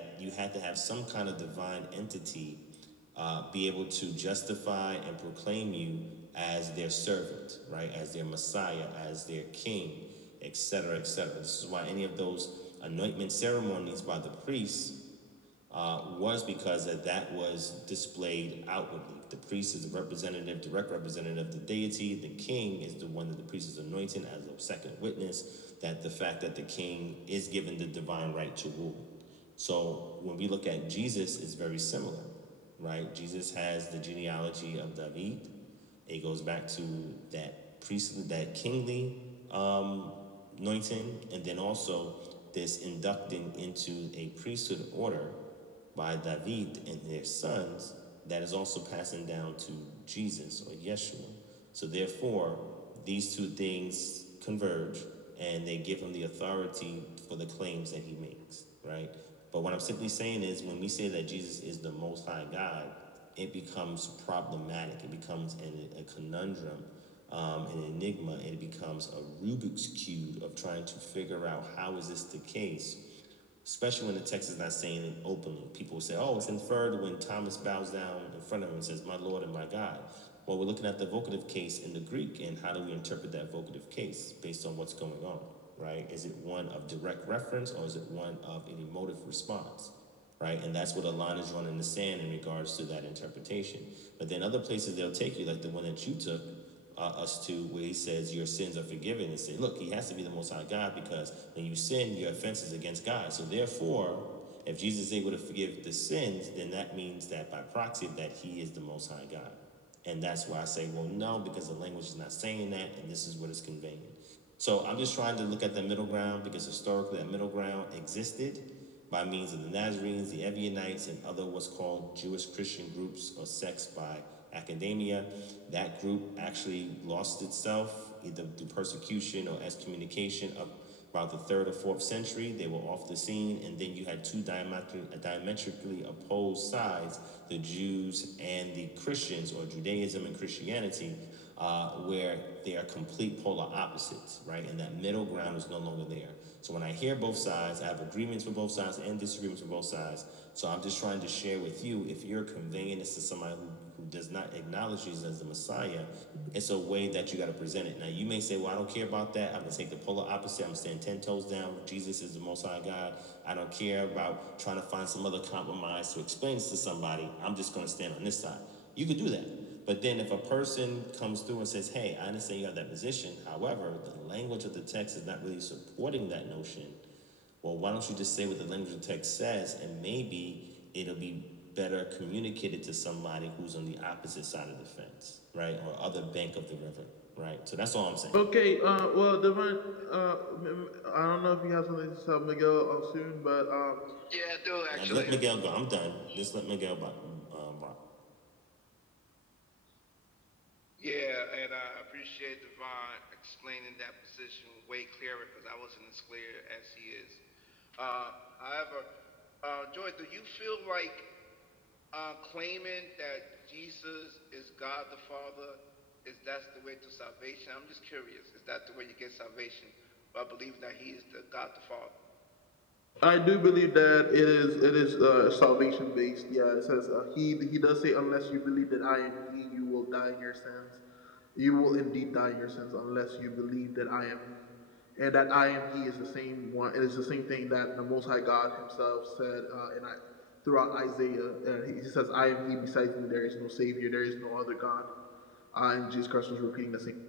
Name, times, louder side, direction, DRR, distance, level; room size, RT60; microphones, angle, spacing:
voice 1, 0.0-2.9 3.1-6.0 6.3-14.9 15.7-29.0 29.6-32.3 32.8-35.4 36.1-37.5 37.8-39.1 39.5-40.2 40.5-45.4 46.0-47.9 48.2-51.4 51.7-52.6 52.9-55.1 55.4-59.2 59.5-62.9 63.4-66.9 67.3-73.2 73.7-85.5 85.8-89.9 90.4-96.6 96.9-104.2 104.7-109.6 110.0-118.6 119.1-124.3 124.5-177.0 177.6-180.6 180.9-181.5 181.8-188.4 194.9-198.0, right 3 dB, 35° right, 9 dB, 0.6 m, -37 dB
voice 2, 188.3-194.0 195.1-195.4 223.2-230.9 231.6-234.7 235.2-240.2 240.7-245.0 245.7-247.1, left 4 dB, 70° left, 11 dB, 0.6 m, -29 dB
voice 3, 194.3-195.3 196.3-196.4 201.0-209.0 209.6-211.1 212.1-215.8 216.2-219.9 220.3-222.1, left 1 dB, 5° left, 10 dB, 0.4 m, -43 dB
20.0 x 6.6 x 4.6 m, 2.2 s
head